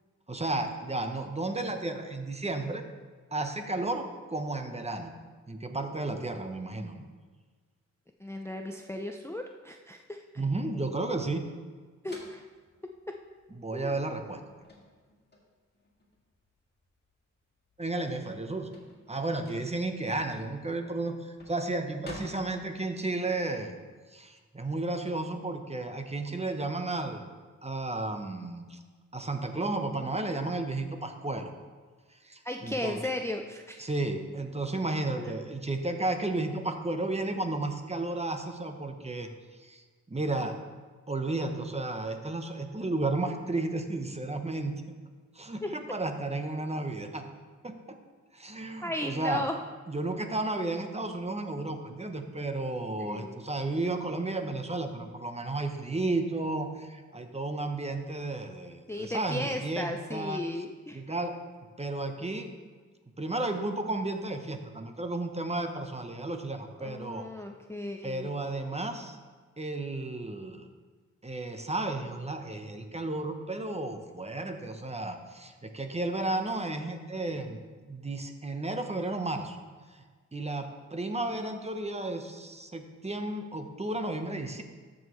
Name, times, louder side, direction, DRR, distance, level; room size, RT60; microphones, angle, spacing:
voice 1, 0.3-2.8 3.3-5.2 5.5-7.0 10.4-11.5 13.5-14.4 17.8-18.8 19.1-23.7 24.1-27.3 27.6-28.8 29.1-31.5 32.2-33.0 33.8-39.3 39.6-39.8 40.1-40.5 41.1-44.8 45.4-47.2 47.6-48.0 48.3-49.4 49.9-60.4 60.9-61.4 61.8-62.5 63.2-67.2 68.0-69.2 69.6-70.7 71.2-77.6 77.9-79.6 79.9-80.0 80.3-84.6, right 2 dB, 20° right, 6 dB, 0.9 m, -33 dB
voice 2, 8.2-10.4 12.0-12.4 13.7-14.0 32.4-33.8 35.2-35.3 45.6-45.7 48.8-49.6 53.0-53.4 58.9-61.0 66.8-68.3, left 1 dB, 10° left, 3 dB, 0.5 m, -36 dB
sound 1, 12.1-17.1 17.5-23.1, left 2 dB, 35° left, 1.9 m, -50 dB
13.5 x 6.4 x 3.2 m, 1.5 s
cardioid pair, 70°, 30 cm